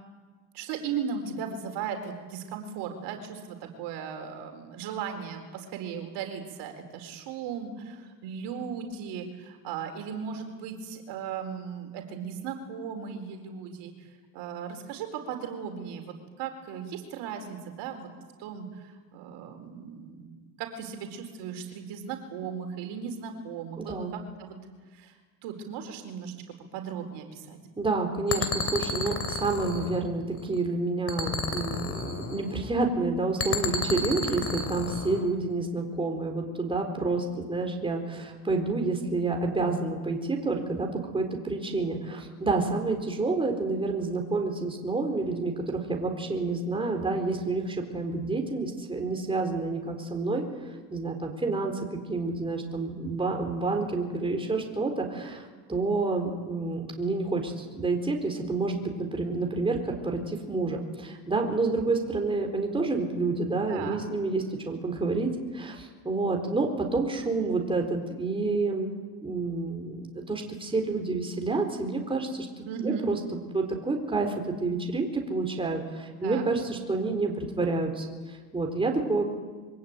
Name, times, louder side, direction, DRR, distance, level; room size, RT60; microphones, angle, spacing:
voice 1, 0.5-18.1 18.4-24.6 24.9-25.1 25.4-26.3 26.7-27.6 63.7-64.0 72.7-73.1 76.2-76.4, right 7 dB, 65° right, 5 dB, 4.5 m, -37 dB
voice 2, 23.8-24.2 27.8-50.4 50.9-68.9 69.2-73.2 73.5-79.3, right 3 dB, 10° right, 2 dB, 4.4 m, -29 dB
sound 1, 28.3-30.6 31.1-32.7 33.4-35.3, left 3 dB, 30° left, 3.2 m, -32 dB
25.0 x 23.5 x 9.1 m, 1.4 s
supercardioid pair, 120°, 44 cm